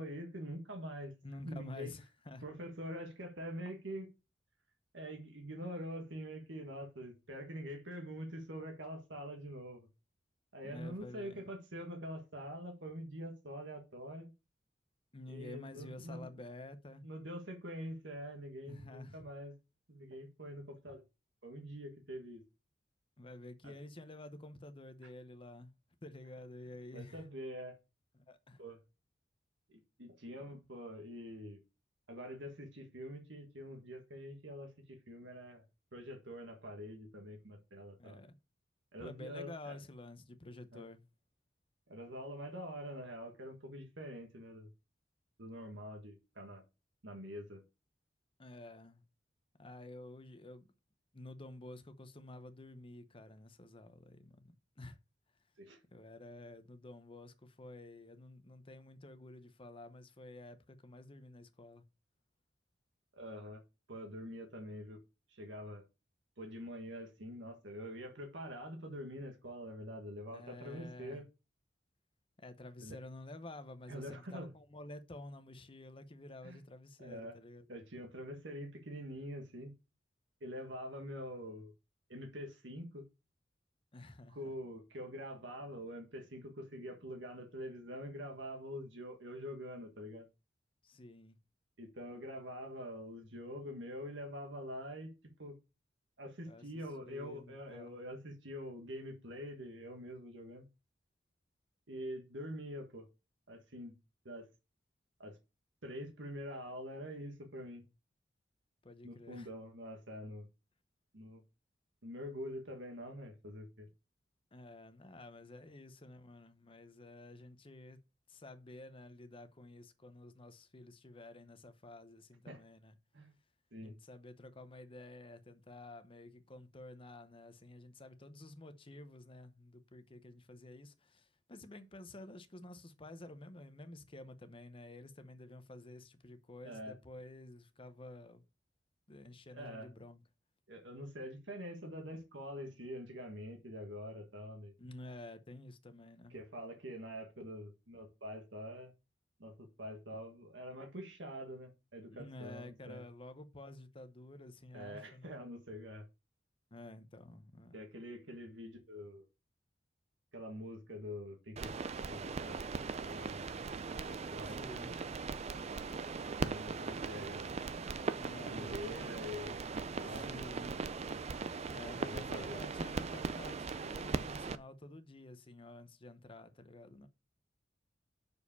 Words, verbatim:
esse nunca mais. Nunca ninguém. mais. O professor, acho que até meio que é, ignorou, assim, meio que, nossa, espero que ninguém pergunte sobre aquela sala de novo. Aí eu é, não sei o que aconteceu naquela sala, foi um dia só aleatório. Ninguém mais viu a sala aberta. Não deu sequência, é, ninguém nunca mais, ninguém foi no computador. Foi um dia que teve isso. Vai ver que ah. ele tinha levado o computador dele lá, tá ligado? E aí... Vai saber, é. Pô. E, e tinha, pô, e agora de assistir filme, tinha, tinha uns dias que a gente ia lá assistir filme, era projetor na parede também, com uma tela e tal. É. Era, Pô, bem era, legal era, esse lance de projetor. É. Era as aulas mais da hora, na real, que era um pouco diferente, né, do, do normal de ficar na, na mesa. É. Ah, eu, eu no Dom Bosco eu costumava dormir, cara, nessas aulas aí, mano. Eu era, no Dom Bosco foi, eu não, não tenho muito orgulho de falar, mas foi a época que eu mais dormi na escola. Aham, uhum. Pô, eu dormia também, viu? Chegava, pô, de manhã assim, nossa, eu ia preparado pra dormir na escola, na verdade, eu levava até travesseiro. É, travesseiro eu não levava, mas eu, eu sempre tava com um moletom na mochila que virava de travesseiro, é, tá ligado? Eu tinha um travesseirinho pequenininho assim, e levava meu M P cinco, com, que eu gravava, o M P cinco eu conseguia plugar na televisão e gravava os jo eu jogando, tá ligado? Sim. Então eu gravava os jogos meu e levava lá e, tipo, assistia, eu, eu, eu, eu, eu assistia o gameplay de eu mesmo jogando. E dormia, pô. Assim, das, as três primeiras aulas era isso pra mim. Pode crer. No fundão, nossa, é, no, no, no meu orgulho também não, né? Fazer o quê? É, não, mas é isso, né, mano? Mas é, a gente saber, né, lidar com isso quando os nossos filhos estiverem nessa fase, assim, também, né? Sim. A gente saber trocar uma ideia, tentar meio que contornar, né? Assim, a gente sabe todos os motivos, né, do porquê que a gente fazia isso. Mas se bem que pensando, acho que os nossos pais eram o mesmo, mesmo esquema também, né? Eles também deviam fazer esse tipo de coisa é. e depois ficava enchendo é. de bronca. Eu não sei a diferença da, da escola em si, antigamente, de agora e tal. Né? É, tem isso também, né? Porque fala que na época dos meus pais, tá, nossos pais, tá, era mais puxado, né? A educação. É, que era logo pós-ditadura, assim. É, acho, né? Eu não sei, é. É, então. É. Tem aquele, aquele vídeo do... aquela música do Pink todo dia, assim, ó, antes de entrar, tá ligado? Não?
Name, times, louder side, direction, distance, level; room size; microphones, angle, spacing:
voice 1, 0.0-1.1 1.4-1.9 2.4-4.1 4.9-9.9 10.5-14.3 15.3-16.4 17.0-19.5 19.9-21.0 21.4-22.4 23.6-23.7 26.9-27.8 28.6-28.8 29.7-31.6 32.1-35.6 35.9-38.2 38.9-39.8 40.7-40.9 41.9-44.7 45.4-46.6 47.0-47.6 55.6-55.8 63.1-63.6 63.9-65.0 65.3-65.8 66.4-71.2 72.8-73.0 73.9-74.5 76.4-76.6 77.0-77.3 77.7-79.7 80.4-81.7 82.1-83.0 84.3-90.3 91.8-95.1 95.4-95.5 96.2-100.6 101.9-103.0 103.5-103.9 104.2-104.5 105.2-105.4 105.8-107.8 109.0-110.5 111.1-111.4 112.0-113.9 122.5-122.6 123.1-123.3 123.7-123.9 136.6-136.9 139.5-139.9 140.7-144.7 146.3-148.9 149.4-153.0 154.7-156.0 157.7-159.3 160.3-161.7 162.1-162.7 163.1-163.6 164.1-164.6 166.4-167.5 168.5-170.4 172.0-172.6, equal, 90° right, 1.7 m, -45 dB
voice 2, 1.2-2.4 10.6-11.5 15.1-17.0 18.6-19.2 23.2-25.7 26.0-27.2 28.1-28.6 38.0-38.4 39.0-41.0 48.4-49.0 49.6-50.7 51.1-55.0 55.9-61.8 70.3-71.2 72.4-77.6 83.9-84.5 90.8-91.4 96.5-96.6 97.0-97.9 108.8-109.5 114.5-118.0 118.3-122.9 123.8-138.4 139.1-140.2 144.8-146.4 152.2-155.5 156.7-157.8 164.5-164.9 168.2-169.2 170.1-170.7 171.7-177.1, left 2 dB, 30° left, 0.9 m, -51 dB
sound 1, 161.6-174.6, right 4 dB, 35° right, 0.5 m, -39 dB
6.5 x 4.9 x 6.8 m
head